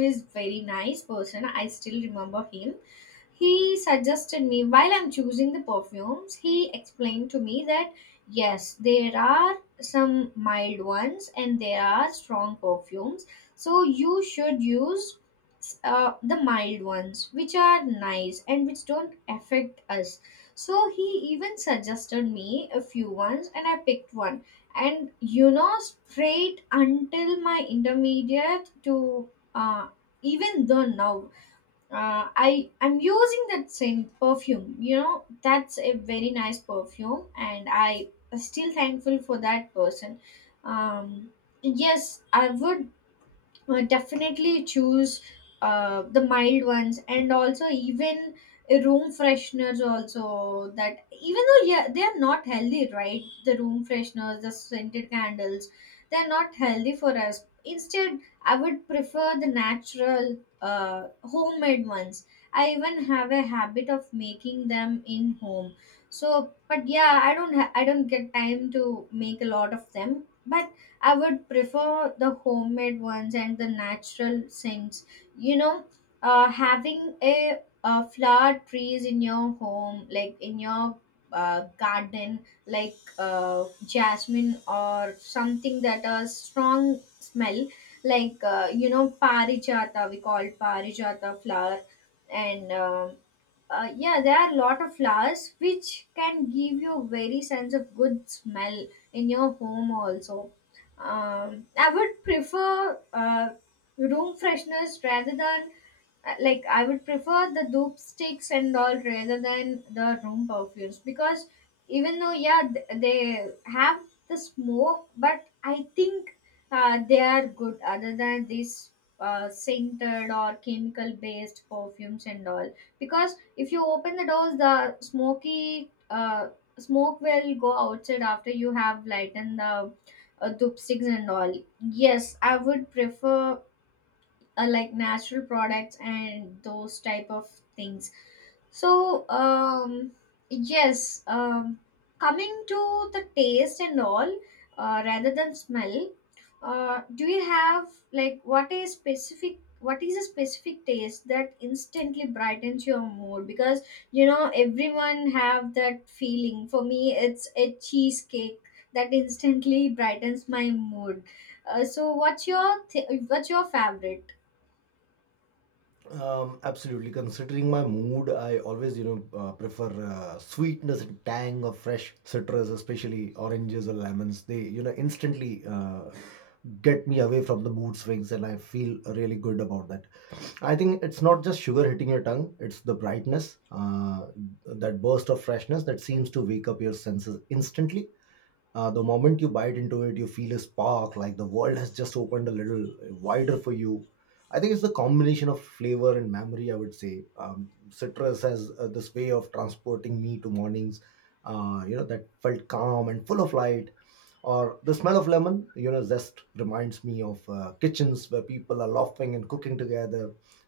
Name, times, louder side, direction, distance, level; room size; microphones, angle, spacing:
voice 1, 0.0-6.7 7.0-15.1 15.6-24.4 24.7-29.2 29.5-29.9 30.2-31.4 31.9-35.2 35.4-38.0 38.3-41.3 41.6-42.9 43.7-48.3 48.7-57.4 57.6-58.2 58.4-62.2 62.5-70.2 70.5-75.9 76.2-77.6 77.8-80.9 81.3-82.4 82.7-82.9 83.2-87.0 87.3-91.8 92.3-93.1 93.7-98.9 99.1-100.5 101.0-103.5 104.0-105.7 106.2-107.9 108.2-111.4 111.9-114.0 114.3-116.2 116.7-118.9 119.2-122.7 123.1-125.8 126.1-126.5 126.8-133.6 134.6-137.4 137.8-140.1 140.5-141.8 142.2-144.4 144.8-146.1 146.6-149.5 149.8-158.5 158.9-164.2, left 5 dB, 70° left, 1.3 m, -26 dB
voice 2, 166.0-188.0 188.7-194.0 194.5-197.7 197.9-201.0 201.4-203.8 204.1-206.3 206.5-210.3, right 7 dB, 85° right, 1.3 m, -28 dB
3.6 x 3.0 x 2.7 m
omnidirectional pair, 2.0 m